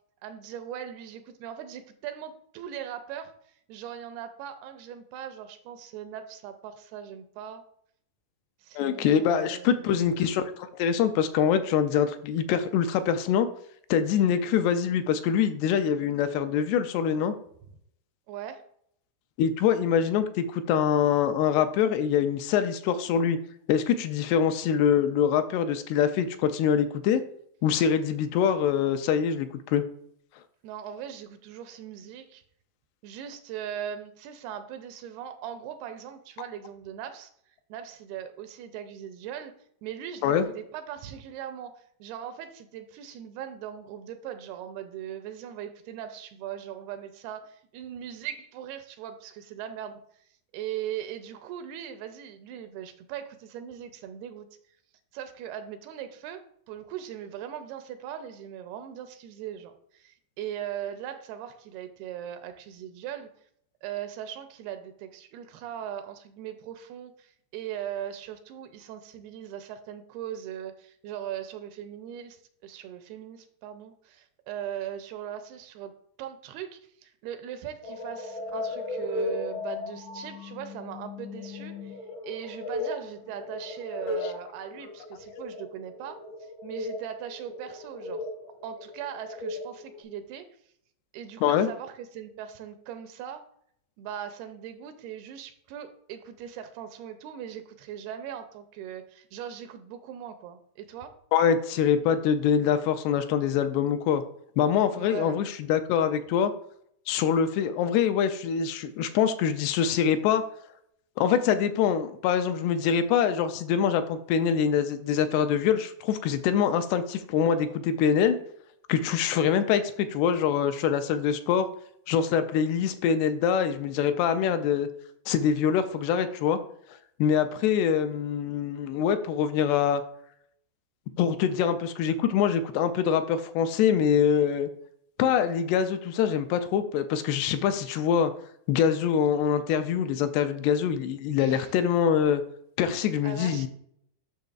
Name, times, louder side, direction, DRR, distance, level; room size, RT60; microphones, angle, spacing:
voice 1, 0.2-3.3 3.7-7.6 8.6-10.2 18.3-18.6 30.6-32.4 33.0-37.3 37.7-39.5 39.8-50.0 50.5-54.5 55.1-63.3 63.8-75.9 76.2-82.0 82.2-88.3 88.6-90.5 91.1-93.4 94.0-101.2 105.0-105.4 141.4-141.7 143.2-143.7, right 10 dB, 80° right, 8 dB, 2.5 m, -39 dB
voice 2, 8.8-13.5 13.9-17.3 19.4-23.4 23.7-27.2 27.6-29.8 40.2-40.5 91.4-91.7 101.3-104.2 104.6-106.5 107.1-110.4 111.2-118.4 118.9-121.7 122.1-124.9 125.3-126.6 127.2-130.0 131.2-134.7 135.2-138.3 138.7-142.4 142.8-143.7, left 8 dB, 85° left, 9 dB, 2.5 m, -24 dB
sound 1, 77.8-90.0, left 2 dB, 65° left, 1.6 m, -36 dB
9.1 x 6.2 x 2.4 m, 0.68 s
omnidirectional pair, 4.7 m